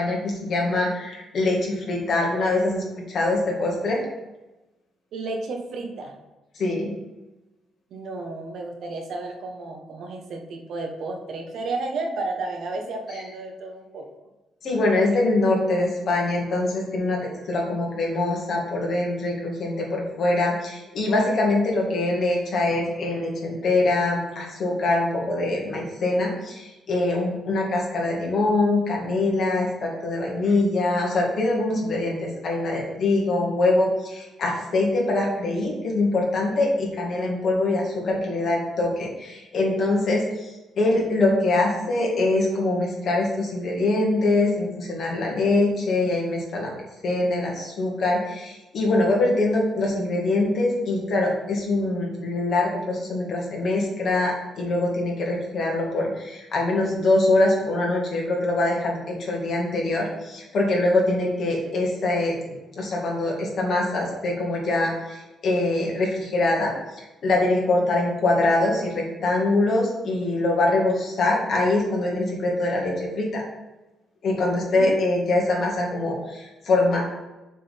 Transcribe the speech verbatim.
que se llama leche frita. ¿Alguna vez has escuchado este postre? Leche frita. Sí. No, me gustaría saber cómo, cómo es ese tipo de postre. Sería genial para también a ver si aprendo de todo un poco. Sí, bueno, es del norte de España, entonces tiene una textura como cremosa por dentro y crujiente por fuera. Y básicamente lo que él le echa es eh, leche entera, azúcar, un poco de maicena, eh, un- una cáscara de limón, canela, extracto de vainilla, o sea, tiene algunos ingredientes, harina de trigo, un huevo, aceite para freír, que es lo importante, y canela en polvo y azúcar que le da el toque. Entonces, él lo que hace es como mezclar estos ingredientes, infusionar la leche y ahí mezcla la maicena, el azúcar y bueno, va vertiendo los ingredientes y claro, es un largo proceso mientras se mezcla y luego tiene que refrigerarlo por al menos dos horas por una noche. Yo creo que lo va a dejar hecho el día anterior porque luego tiene que esa, eh, o sea, cuando esta masa esté como ya eh, refrigerada la tiene que cortar en cuadrados y rectángulos y lo va a rebozar. Ahí es cuando viene el secreto de la leche frita. Y cuando esté eh, ya esa masa como forma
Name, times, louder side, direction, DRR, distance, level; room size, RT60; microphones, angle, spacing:
voice 1, 0.0-4.0 6.5-6.9 13.1-13.2 14.6-46.7 47.0-62.4 62.8-73.4 74.2-77.0, left 2 dB, 60° left, -2 dB, 2.1 m, -23 dB
voice 2, 5.1-6.1 7.9-14.1 74.7-74.9, right 3 dB, 70° right, 2 dB, 1.2 m, -32 dB
6.7 x 3.8 x 5.1 m, 1.0 s
cardioid pair, 90°, 0 cm